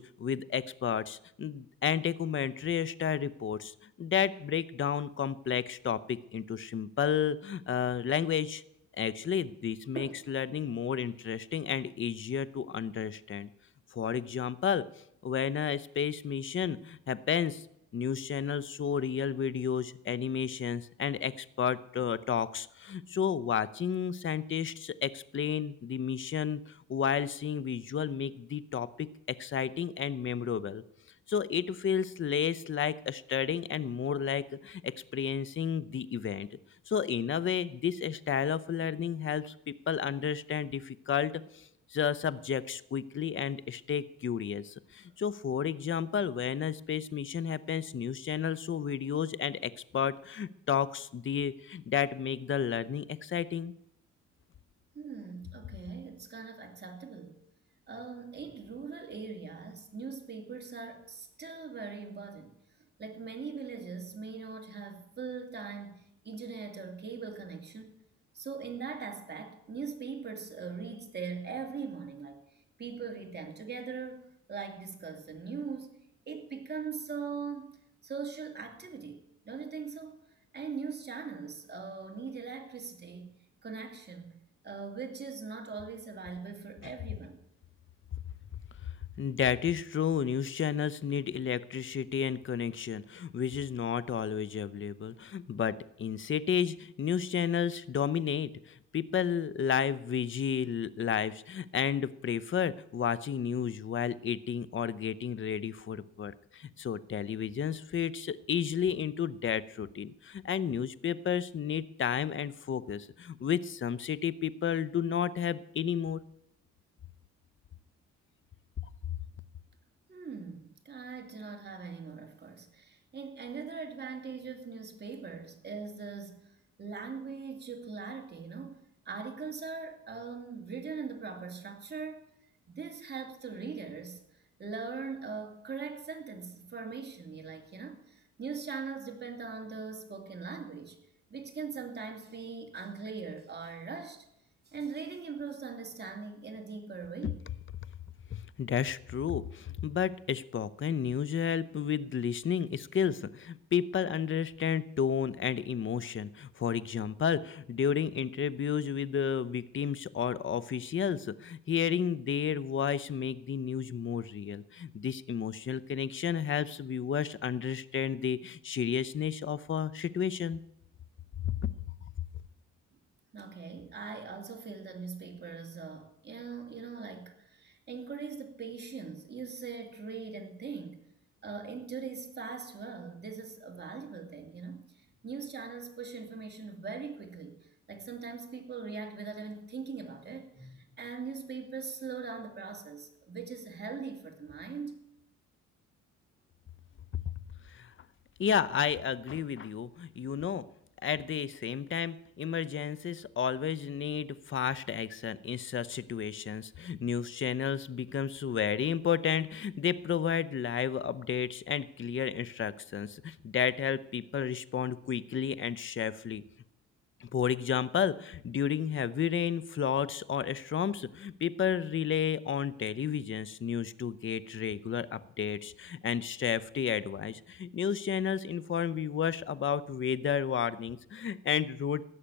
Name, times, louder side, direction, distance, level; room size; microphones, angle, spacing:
voice 1, 0.0-8.6 9.0-13.5 13.9-14.9 15.2-17.7 17.9-30.8 31.3-36.5 36.9-53.7 89.2-116.2 148.3-170.6 171.4-171.7 197.7-197.9 198.4-200.6 201.0-216.4 217.2-232.0, left 8 dB, 40° left, 0.7 m, -32 dB
voice 2, 54.9-57.4 57.9-62.5 63.0-68.0 68.3-72.4 72.8-75.9 76.3-77.8 78.0-79.2 79.4-80.2 80.5-83.3 83.6-84.3 84.6-87.4 120.1-132.3 132.7-134.2 134.6-141.0 141.3-144.3 144.7-147.4 173.3-181.0 181.4-195.0, right 5 dB, 35° right, 2.6 m, -41 dB
16.5 x 6.7 x 8.8 m
cardioid pair, 90°, 30 cm